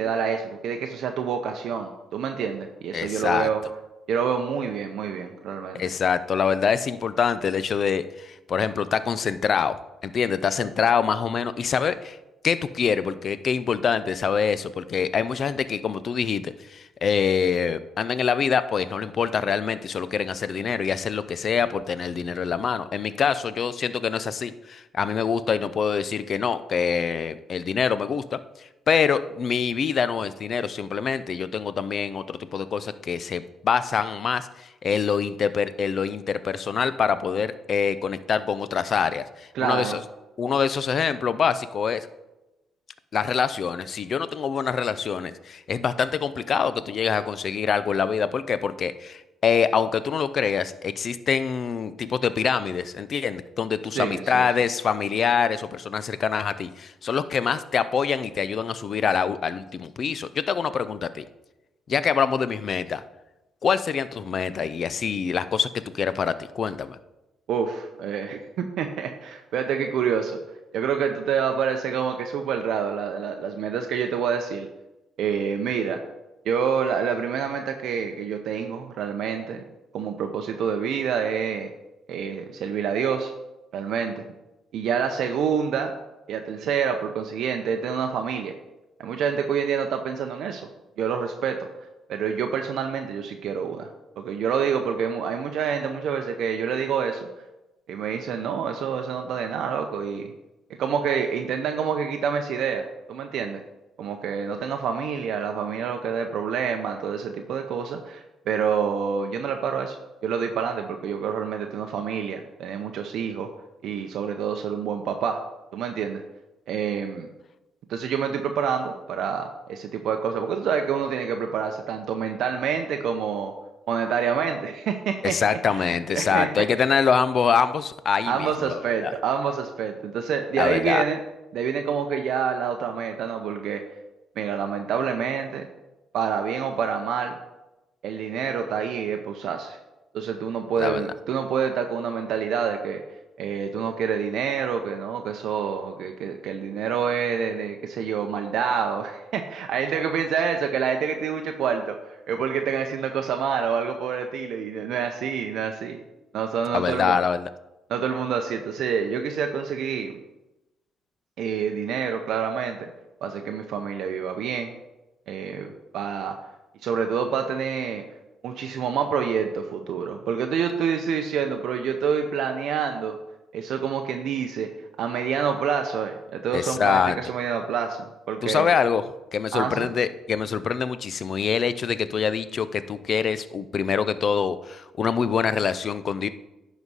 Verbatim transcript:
dar a eso, tú quieres que eso sea tu vocación, ¿tú me entiendes? Y eso yo lo Exacto. veo, yo lo veo muy bien, muy bien, realmente. Exacto, la verdad es importante el hecho de, por ejemplo, estar concentrado, ¿entiendes? Estar centrado más o menos y saber qué tú quieres, porque es que es importante saber eso, porque hay mucha gente que, como tú dijiste, eh, andan en la vida, pues no le importa realmente y solo quieren hacer dinero y hacer lo que sea por tener el dinero en la mano. En mi caso, yo siento que no es así. A mí me gusta y no puedo decir que no, que el dinero me gusta, pero mi vida no es dinero simplemente. Yo tengo también otro tipo de cosas que se basan más en lo, interper- en lo interpersonal para poder eh, conectar con otras áreas. Uno de esos, Claro, uno de esos ejemplos básicos es las relaciones. Si yo no tengo buenas relaciones, es bastante complicado que tú llegues a conseguir algo en la vida. ¿Por qué? Porque eh, aunque tú no lo creas, existen tipos de pirámides, ¿entiendes? Donde tus sí, sí, amistades, familiares o personas cercanas a ti son los que más te apoyan y te ayudan a subir a la u- al último piso. Yo te hago una pregunta a ti. Ya que hablamos de mis metas, ¿cuáles serían tus metas y así las cosas que tú quieres para ti? Cuéntame. uf, eh, fíjate qué curioso. Yo creo que tú te va a parecer como que súper raro la- la- las metas que yo te voy a decir. Eh, mira, yo la, la primera meta que, que yo tengo realmente como propósito de vida es eh, servir a Dios, realmente. Y ya la segunda y la tercera, por consiguiente, es tener una familia. Hay mucha gente que hoy en día no está pensando en eso. Yo lo respeto. Pero yo personalmente, yo sí quiero una. Porque yo lo digo porque hay mu- hay mucha gente muchas veces que yo le digo eso y me dicen, no, eso, eso no está de nada, loco. Y es como que intentan como que quitarme esa idea, ¿tú me entiendes? Como que no tengo familia, la familia lo que da problemas, todo ese tipo de cosas. Pero yo no le paro a eso. Yo le doy para adelante porque yo quiero realmente tener una familia, tener muchos hijos y sobre todo ser un buen papá, ¿tú me entiendes? Em, entonces yo me estoy preparando para ese tipo de cosas, porque tú sabes que uno tiene que prepararse tanto mentalmente como monetariamente. Exactamente, exacto. Hay que tenerlos ambos, ambos ahí Ambos mismo, la aspectos, verdad. ambos aspectos. Entonces, de La ahí verdad. viene, de ahí viene como que ya la otra meta, ¿no? Porque, mira, lamentablemente, para bien o para mal, el dinero está ahí y es para usarse. Entonces tú no La puedes, verdad. tú no puedes estar con una mentalidad de que eh, tú no quieres dinero, que no, que eso, que, que, que el dinero es de, de, qué sé yo, maldad. o- Hay gente que piensa eso, que la gente que tiene mucho cuarto es porque están haciendo cosas malas o algo por el estilo, y no no es así, no es así. No, son- La no todo el verdad, mundo. la verdad. No todo el mundo así. Entonces, yo quisiera conseguir eh, dinero, claramente, para hacer que mi familia viva bien, eh, pa- y sobre todo para tener muchísimo más proyectos futuros. Porque esto yo estoy, estoy diciendo, pero yo estoy planeando, eso como quien dice, a mediano plazo, eh. Estos son metas que son Exacto. a mediano plazo. Tú sabes Porque, algo que me ah, sí, sorprende, que me sorprende muchísimo y es el hecho de que tú hayas dicho que tú quieres, u- primero que todo, una muy buena relación con Dios.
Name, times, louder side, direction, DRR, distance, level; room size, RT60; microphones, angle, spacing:
voice 1, 0.0-3.6 4.1-5.8 39.5-40.0 53.9-54.5 67.5-70.4 70.7-74.7 75.2-76.0 76.5-79.6 79.9-81.7 82.1-83.3 83.7-84.2 84.7-85.9 86.3-88.5 89.0-90.6 91.0-91.7 92.1-93.9 94.2-97.3 97.9-100.3 100.8-103.6 104.0-110.0 110.2-113.5 113.8-115.4 115.7-116.2 116.7-117.3 117.9-123.5 123.9-126.5 128.3-131.2 131.5-133.8 134.4-135.7 136.1-137.3 138.0-139.8 140.1-143.0 143.4-156.0 156.3-157.2 157.9-160.1 161.4-162.9 163.2-164.7 165.3-166.3 166.8-168.0 168.4-173.2 173.5-174.7 175.0-178.7 179.5-179.9, right 7 dB, 75° right, 4 dB, 0.5 m, -27 dB
voice 2, 2.9-3.5 5.8-9.8 10.0-12.2 12.4-40.0 40.4-42.1 43.1-61.2 61.9-63.0 63.6-67.0 125.2-129.1 130.6-131.0 140.8-141.0 156.7-157.5 176.5-177.2 178.4-186.3, left 6 dB, 55° left, 14 dB, 0.4 m, -25 dB
11.0 x 4.1 x 4.7 m, 1.0 s
cardioid pair, 90°, 0 cm